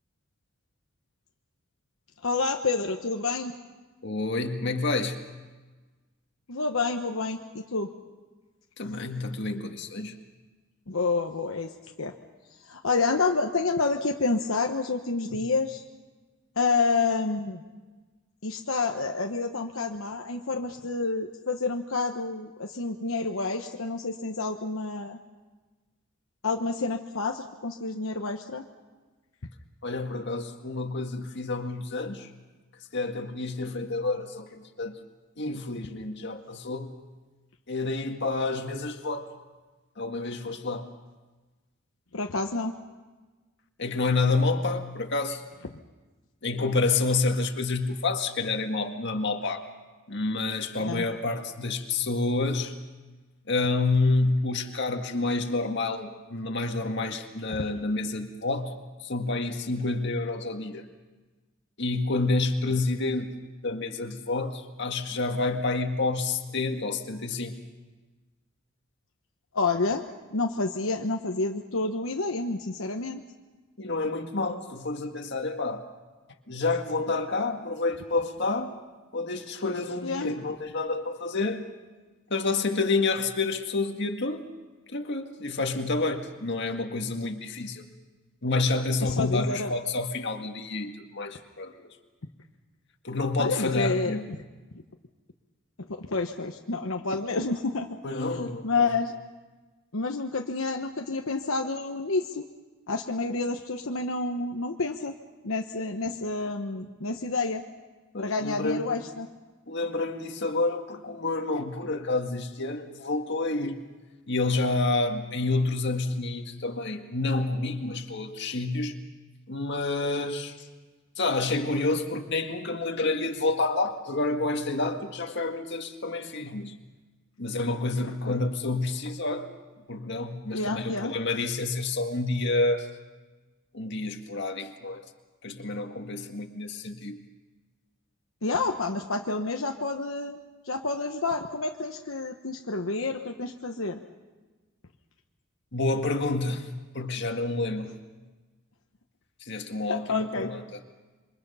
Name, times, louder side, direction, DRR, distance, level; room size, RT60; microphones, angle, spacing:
voice 1, 2.2-3.5 6.5-7.9 10.9-11.7 12.0-12.1 12.6-15.8 16.6-17.6 18.4-25.2 26.4-28.6 42.1-42.8 50.8-51.0 69.5-70.0 70.3-73.2 80.0-80.3 89.0-89.8 93.4-94.2 95.9-98.0 98.3-99.1 99.9-102.4 102.9-105.1 105.4-107.6 108.2-109.3 128.2-128.4 130.5-131.1 138.4-144.0 149.9-150.5, left 3 dB, 75° left, 3 dB, 1.2 m, -29 dB
voice 2, 4.0-5.2 8.8-10.2 15.3-15.4 29.8-32.3 32.9-35.0 35.4-36.9 37.7-39.3 40.0-40.9 43.8-45.4 46.4-49.7 50.1-52.8 53.5-60.9 61.8-67.5 73.8-75.8 76.5-78.7 79.1-81.6 82.3-84.5 84.9-87.9 88.4-92.0 93.0-94.3 98.0-98.9 108.1-109.1 109.7-113.8 114.3-119.0 119.5-120.7 121.2-126.8 127.4-129.5 129.9-132.9 133.7-135.0 135.4-137.2 145.7-146.7 146.9-147.9 149.4-150.6, left 3 dB, 55° left, 4 dB, 1.9 m, -29 dB
27.5 x 24.5 x 5.6 m, 1.3 s
head